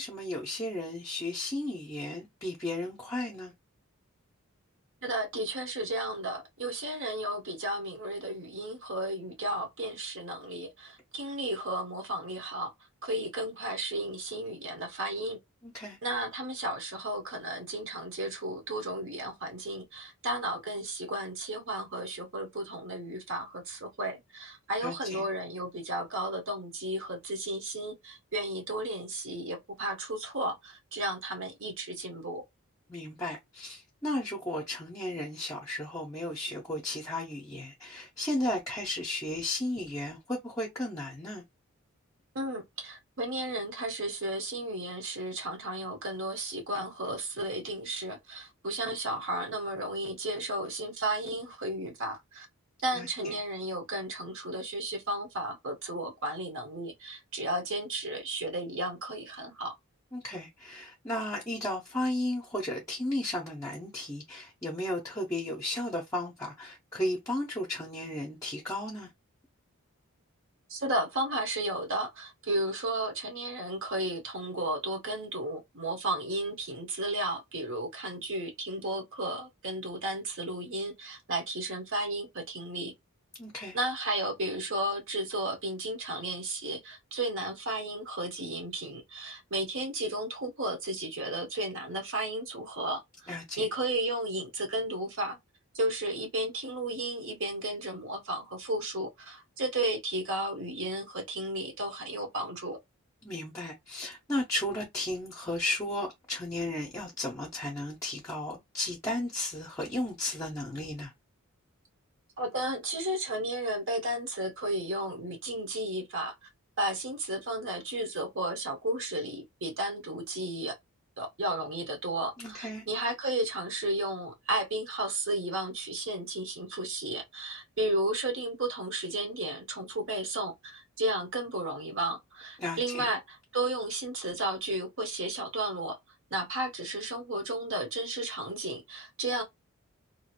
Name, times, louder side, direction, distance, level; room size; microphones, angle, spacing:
voice 1, 0.0-3.5 15.6-16.0 24.8-25.3 32.9-41.4 52.9-53.3 60.1-69.1 83.4-83.8 93.3-93.7 103.2-111.1 122.4-122.8 132.6-133.1, left 1 dB, 15° left, 0.6 m, -34 dB
voice 2, 5.0-12.7 13.0-15.4 16.0-32.4 42.3-52.5 52.8-59.7 70.7-82.9 83.7-95.4 95.7-102.8 112.4-116.3 116.8-120.7 121.2-136.0 136.3-139.4, right 1 dB, 60° right, 0.9 m, -33 dB
2.8 x 2.4 x 2.8 m
head